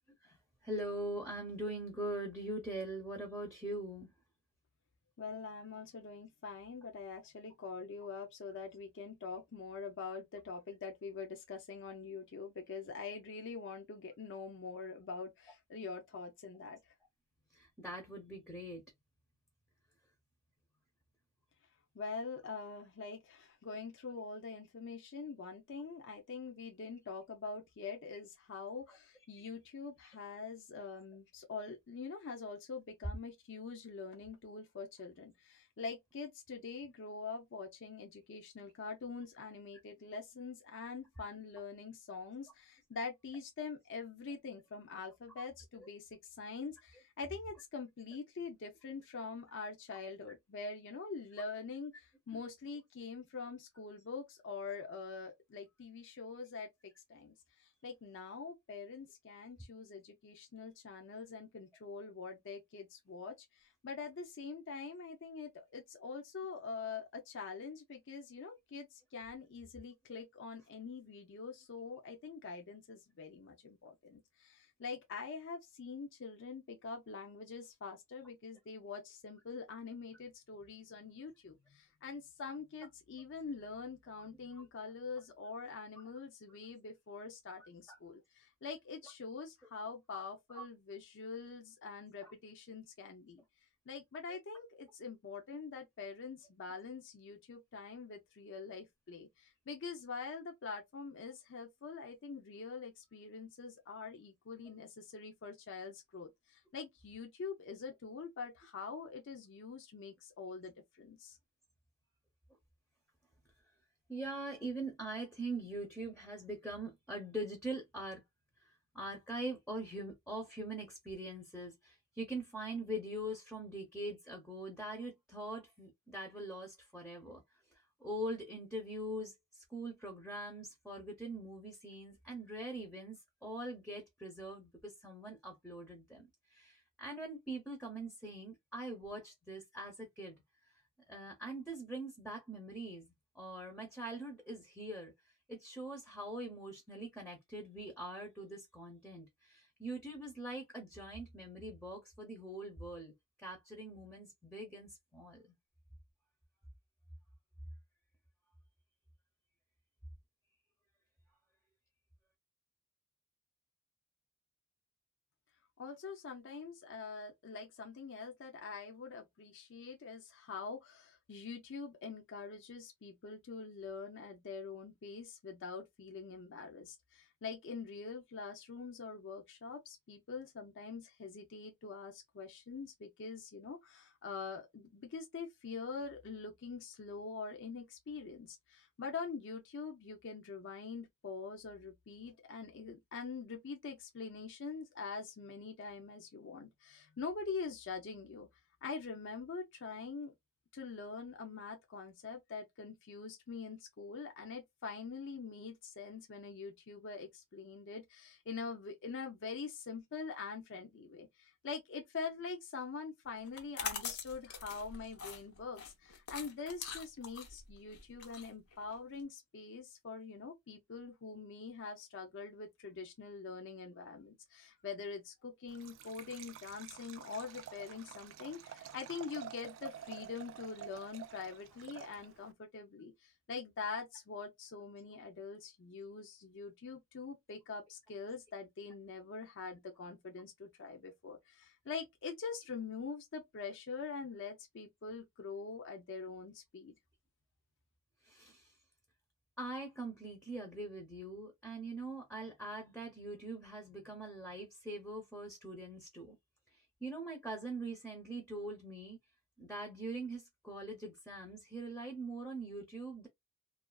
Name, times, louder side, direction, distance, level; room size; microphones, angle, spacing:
voice 1, 0.6-4.1 17.5-18.8 41.2-41.3 45.8-45.9 87.9-88.0 90.5-90.6 92.2-92.3 94.3-94.4 114.1-118.2 118.6-127.4 128.0-140.4 141.1-143.1 143.3-145.1 145.5-153.1 153.4-155.4 248.2-248.7 249.6-256.3 256.8-259.2 259.6-263.3, right 1 dB, 5° left, 0.6 m, -43 dB
voice 2, 5.2-16.8 21.9-56.7 57.1-57.3 57.6-93.4 93.9-111.4 165.8-198.5 198.8-200.3 200.7-247.0, left 5 dB, 60° left, 0.5 m, -44 dB
sound 1, 213.5-219.2, left 6 dB, 90° left, 0.7 m, -44 dB
Liquid, 225.7-232.5, right 9 dB, 60° right, 0.3 m, -50 dB
2.4 x 2.3 x 2.2 m
head